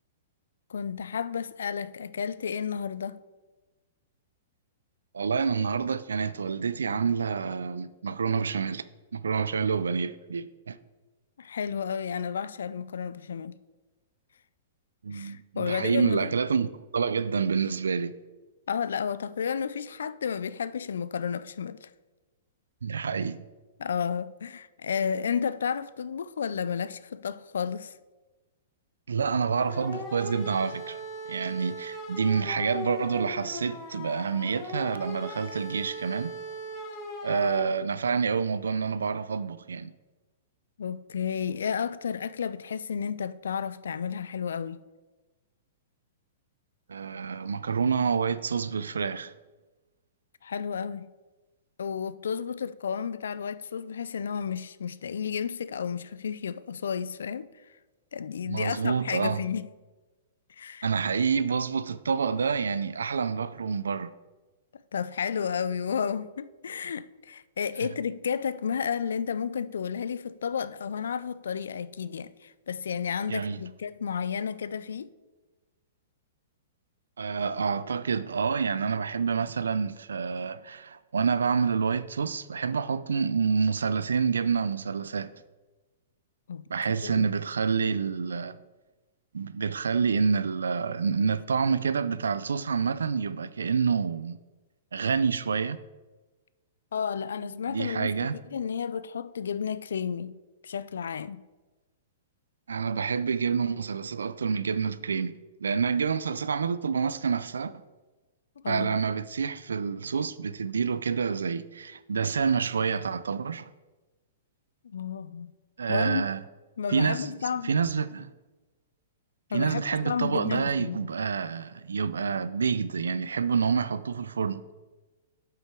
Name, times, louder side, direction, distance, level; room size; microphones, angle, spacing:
voice 1, 0.7-3.2 11.4-13.5 15.1-16.3 18.7-21.9 23.8-28.0 40.8-44.8 50.4-51.1 51.8-57.5 58.1-59.7 60.6-60.9 64.9-75.1 86.5-87.3 96.9-100.3 100.6-101.4 108.6-109.0 114.8-115.5 115.9-116.3 116.8-117.7 119.5-121.1, left 7 dB, 80° left, 0.4 m, -32 dB
voice 2, 5.1-8.8 9.1-10.8 15.0-16.7 16.9-18.1 22.8-23.4 29.1-31.0 31.3-36.4 37.2-39.9 46.9-49.3 58.4-59.4 60.8-64.1 73.3-73.6 77.2-85.3 86.7-88.6 89.3-94.4 94.9-95.8 97.6-98.4 102.7-105.3 105.6-107.7 108.7-113.7 115.8-116.4 116.9-117.3 117.6-118.3 119.5-124.6, right 5 dB, 85° right, 0.4 m, -28 dB
sound 1, 29.6-37.6, equal, 35° left, 1.9 m, -38 dB
7.8 x 5.8 x 4.5 m
hypercardioid pair, 125°, 0 cm